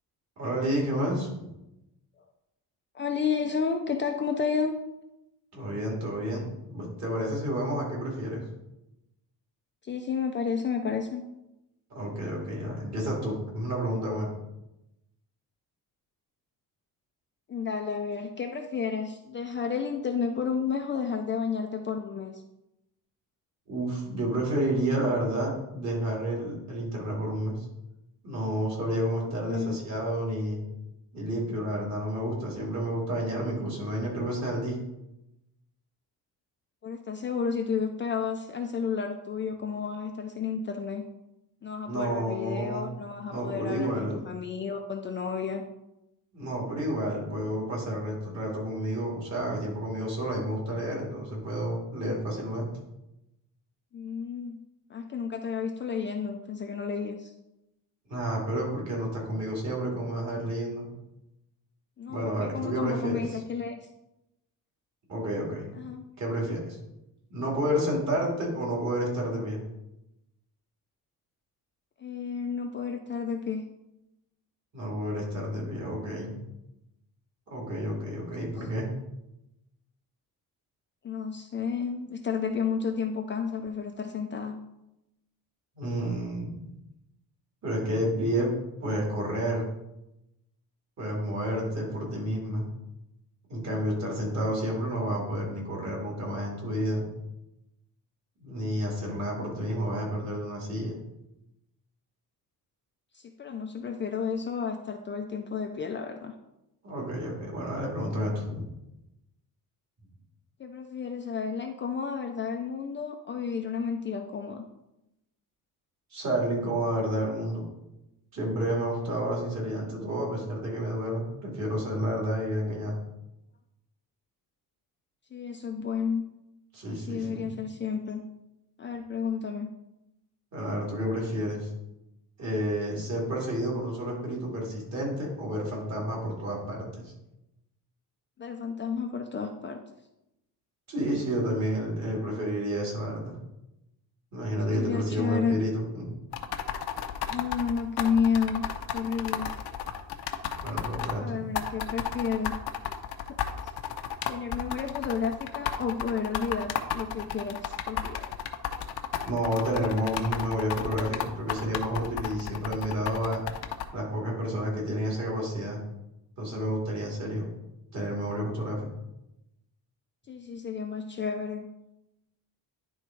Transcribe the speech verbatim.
Hola, ¿qué más? Hola Jason, ¿qué tal? ¿Cómo te ha ido? Todo bien, todo bien. Bu- ¿Te parece si jugamos a qué prefieres? Sí, sí, me parece, me parece. Ok, ok, ya. Empiezas tú. Hazme una pregunta buena. Dale, a ver, ¿qué prefieres? ¿Dejar el internet por un mes o dejar de bañarte por un mes? Uf, yo preferiría, la verdad, dejar el, el internet por un mes. No sabría cómo estar Mm, desaseado ni, ni limpio, la verdad, no me gusta. Siempre me gusta bañarme, incluso me baño tres veces al día. pero estás seguro, si tú vives pegado al al celular tuyo, ¿cómo vas a estar sin internet? No vas a poder ver videos, No, no vas a no, poder pero hablar con tus igual, amigos, con tu novia. no, pero igual, puedo pasar el resto- rato conmigo, o sea, tiempo conmigo solo, a mí me gusta leer, entonces puedo leer fácilmente. Mm, ah, es que nunca te había visto leyendo, pensé que no leías. Ah, pero ¿por qué no estás conmigo siempre? ¿Cómo me vas a ver leyendo? No, Bueno, es a que ver, ¿tú como qué tampoco me dices prefieres? que lees. Ok, ok. Ajá. ¿Qué prefieres? ¿No poder sentarte o no poder estar de pie? Eh, no poder estar de pie. No poder estar de pie, ok. Ok, ok, ok. ¿Por qué? No sé, estar de pie mucho tiempo cansa, prefiero estar sentada. Mm, pero es que de pie puedes correr, puedes moverte por ti misma. En cambio, estar sentado siempre no vas a poder ni correr nunca más en tu vida, ni hacer nada por ti mismo, vas a depender de una silla. Sí, pero no sé, prefiero eso a estar todo el tiempo de pie, la verdad. Ok, ok. Bueno, dale, pregúntame tú. ¿Qué prefieres, saber la incómoda verdad del mundo o vivir una mentira cómoda? Saber la incómoda verdad del mundo. Siempre me ha gustado la sinceridad ante todo, a pesar de que me duela. Prefiero saber la verdad y ir engañado. Sí, eso es bueno. Sí, Así sí, sí. debería ser siempre. A ver, pregúntame. Bueno, a ver, ¿tú qué prefieres? Eh, ¿ser perseguido por un solo espíritu persistente o ver fantasmas por todas partes? Ver fantasma por todas partes. Sí, sí, yo también eh, preferiría esa, la verdad. Imagínate que Sí, te qué persiga un chévere. espíritu. Mm. No, no, qué miedo. Qué horrible. Bueno, pregúntame A tú. ver, mira, ¿qué prefieres? ¿Tener memoria fotográfica o poder olvidar lo que quieras olvidar? No, tener mo- memoria fotográfica creo que sería más útil y siempre he admirado a las pocas personas que tienen esa capacidad. Entonces me gustaría en serio tener memoria fotográfica. Sí, sí, sería más chévere.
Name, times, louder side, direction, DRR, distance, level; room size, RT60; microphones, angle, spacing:
voice 1, 0.4-1.5 5.5-8.4 11.9-14.3 23.7-27.6 28.2-30.6 31.1-34.8 41.9-42.8 43.3-44.1 46.3-52.7 58.1-60.9 62.1-63.2 65.1-65.7 66.2-66.8 67.3-69.6 74.7-76.4 77.5-78.9 85.7-86.6 87.6-88.5 88.8-89.7 91.0-92.6 93.5-97.1 98.4-101.0 106.8-108.7 116.1-117.6 118.3-123.0 126.7-127.5 130.5-131.7 132.4-137.1 140.9-143.3 144.3-146.0 150.6-151.4 159.2-163.4 163.9-165.8 166.4-167.5 167.9-168.9, equal, 45° right, -3 dB, 2.9 m, -30 dB
voice 2, 2.9-4.7 9.8-11.2 17.5-22.4 29.2-29.8 36.8-41.1 41.6-45.6 53.9-54.6 54.9-57.3 62.0-63.9 65.7-66.0 72.0-73.6 78.4-78.6 81.0-84.6 103.1-106.3 110.6-114.6 125.3-126.2 126.9-128.2 128.8-129.7 138.4-139.8 144.6-145.6 147.3-148.6 148.9-149.5 151.2-152.6 153.3-153.4 153.6-153.7 154.3-158.3 170.3-171.7, left 6 dB, 30° left, 4 dB, 0.4 m, -31 dB
sound 1, 146.3-151.1 151.6-163.9, left 9 dB, 80° left, 0.7 m, -33 dB
10.5 x 3.6 x 4.5 m, 0.89 s
cardioid pair, 150°, 39 cm